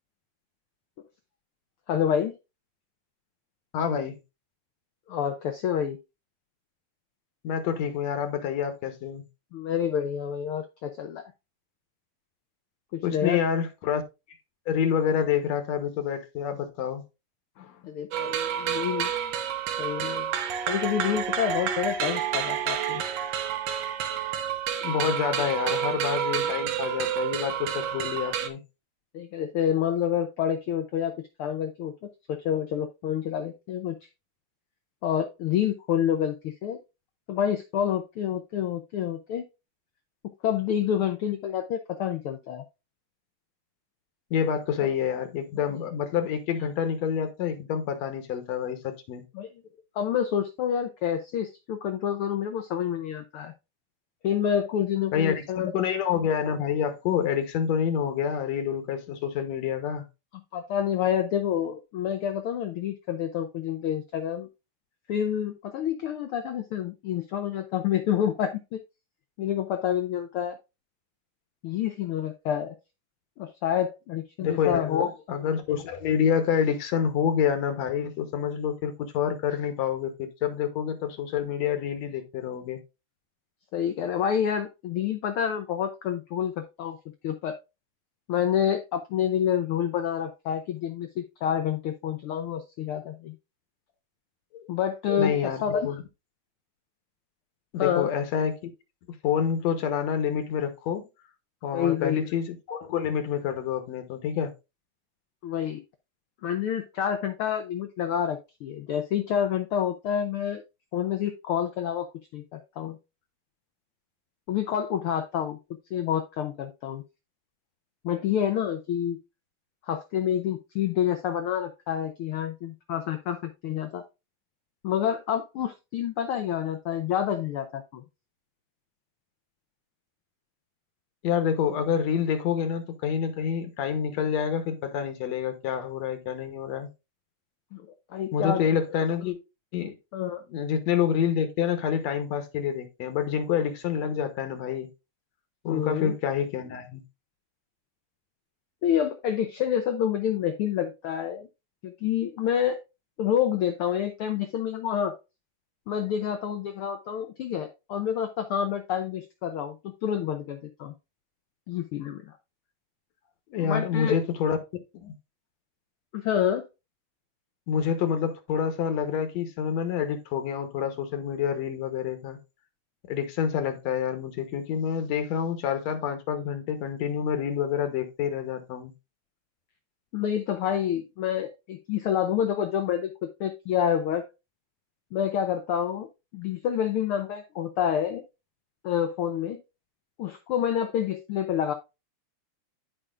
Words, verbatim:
Hello भाई। हाँ भाई। और कैसे हो भाई? मैं तो ठीक हूँ यार, आप बताइए आप कैसे हो। मैं भी बढ़िया हूँ भाई। और क्या चल रहा है? कुछ कुछ नहीं नया? यार, थोड़ा रील वगैरह देख रहा था अभी तो बैठ के, आप बताओ। अरे भाई, रील सही है। कभी कभी रील पता है बहुत ज्यादा टाइम खा जाता है अपना। बहुत ज्यादा यार, हर बार रील टाइम खा जाता है, ये बात तो सच बोली आपने। ठीक है, जैसे मान लो अगर पढ़ के उठो या कुछ काम करके उठो तो सोचो चलो फोन चला लेते हैं कुछ, और रील खोल लो गलती से, तो भाई स्क्रॉल होते होते होते होते वो कब एक दो घंटे निकल जाते हैं पता नहीं चलता है। ये बात तो सही है यार, एकदम मतलब एक एक घंटा निकल जाता है, एकदम पता नहीं चलता भाई, सच में। भाई, अब मैं सोचता हूँ यार कैसे इस चीज को कंट्रोल करूँ, मेरे को समझ में नहीं आता है। फिर मैं कुछ दिनों के कहीं लिए एडिक्शन इंस्टाग्राम। तो नहीं ना हो गया है ना भाई, आपको एडिक्शन तो नहीं ना हो गया रील उल का, सोशल मीडिया का। अब पता नहीं भाई, अब देखो मैं क्या करता हूँ ना, डिलीट कर देता हूँ कुछ दिन के इंस्टाग्राम। फिर पता नहीं क्या हो जाता है, अचानक से इंस्टॉल हो जाता है मेरे मोबाइल में। मेरे को पता भी नहीं चलता है। ये सीन हो रखा है। और शायद एडिक्शन देखो ऐसा यार, हो। अगर सोशल मीडिया का एडिक्शन हो गया ना भाई, तो समझ लो फिर कुछ और कर नहीं पाओगे, फिर जब देखोगे तब सोशल मीडिया रील ही देखते रहोगे। सही कह रहे हैं भाई यार। रील पता है मैं बहुत कंट्रोल करता हूँ खुद के ऊपर। मैंने अपने लिए रूल बना रखा है कि दिन में सिर्फ चार घंटे फोन चलाऊंगा, उससे ज्यादा नहीं। बट नहीं यार ऐसा होता है देखो, ना। देखो हाँ। ऐसा है कि फोन तो चलाना लिमिट में रखो। वही और वही पहली वही चीज, फोन को लिमिट में कर दो अपने, तो ठीक है। वही मैंने चार घंटा लिमिट लगा रखी है, जैसे ही चार घंटा होता है मैं फोन में सिर्फ कॉल के अलावा कुछ नहीं करता हूँ। वो भी कॉल उठाता हूँ खुद से, बहुत कम करता हूँ। बट ये है ना कि हफ्ते में एक दिन चीट डे जैसा बना रखा है कि हाँ इस दिन थोड़ा सा कर सकते हैं ज्यादा। मगर अब उस दिन पता है क्या हो जाता है, ज्यादा चल जाता है फोन। यार देखो, अगर रील देखोगे ना तो कहीं ना कहीं टाइम निकल जाएगा, फिर पता नहीं चलेगा क्या हो रहा है क्या नहीं हो रहा है। भाई मुझे क्या तो यही लगता है ना कि हाँ। कि जितने लोग रील देखते हैं ना, खाली टाइम पास के लिए देखते हैं, बट जिनको एडिक्शन लग जाता है ना भाई, उनका हम्म। फिर क्या ही कहना है। नहीं, अब एडिक्शन जैसा तो मुझे नहीं लगता है, क्योंकि मैं रोक देता हूँ एक टाइम, जैसे मेरे को हाँ, मैं देख रहा हूँ देख रहा होता हूँ ठीक है, और मेरे को लगता है हाँ मैं टाइम वेस्ट कर रहा हूँ तो तुरंत बंद कर देता हूँ। ये फील है मेरा। यार बट मुझे तो थोड़ा हाँ। मुझे तो मतलब थोड़ा सा लग रहा है कि इस समय मैं ना एडिक्ट हो गया हूँ थोड़ा सोशल मीडिया रील वगैरह का। एडिक्शन सा लगता है यार मुझे, क्योंकि मैं देख रहा हूँ चार चार पांच पांच घंटे कंटिन्यू में रील वगैरह देखते ही रह जाता हूँ। नहीं तो भाई, मैं एक ही सलाह दूंगा, देखो जो मैंने खुद पे किया है वर्क। मैं क्या करता हूँ, डिजिटल वेलबींग नाम का एक होता है फोन में, उसको मैंने अपने डिस्प्ले पे लगा।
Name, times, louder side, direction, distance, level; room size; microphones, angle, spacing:
voice 1, 1.9-2.3 5.1-6.0 9.5-11.2 12.9-13.4 17.8-19.1 19.8-20.3 20.7-23.0 29.1-31.1 31.4-31.9 32.3-34.0 35.0-36.8 37.3-39.4 40.4-42.6 49.3-49.5 50.0-53.5 54.2-55.7 60.5-64.5 65.1-68.8 69.4-70.6 71.6-72.7 73.4-75.4 83.7-87.0 87.2-87.6 88.3-93.3 94.7-96.0 97.8-98.1 101.7-102.2 105.4-105.8 106.4-110.6 110.9-112.1 112.3-113.0 114.5-115.6 115.9-117.0 118.0-119.2 119.9-124.0 124.8-128.0 137.7-138.6 140.1-140.4 145.7-146.1 148.8-151.5 151.8-152.8 153.2-155.1 155.9-159.8 160.0-160.9 161.7-162.3 163.6-164.2 166.1-166.6 180.1-183.1 183.4-184.2 185.1-188.2 188.8-189.6 190.2-191.7, left 9 dB, 90° left, 1.2 m, -28 dB
voice 2, 3.7-4.2 7.4-9.3 13.0-14.0 14.3-14.4 14.7-17.0 17.6-17.8 24.8-28.6 44.3-49.2 55.1-60.1 74.4-82.8 94.5-94.7 95.2-96.0 97.7-98.6 99.2-101.1 101.6-104.5 131.2-136.9 138.3-139.4 139.7-140.0 140.5-144.9 145.6-147.0 163.5-164.6 165.0-165.1 167.7-172.4 173.1-178.9, left 8 dB, 70° left, 2.1 m, -27 dB
Ethnic Gamelan Bells, 18.1-28.5, right 8 dB, 70° right, 1.8 m, -29 dB
12.0 x 5.0 x 2.5 m
omnidirectional pair, 3.3 m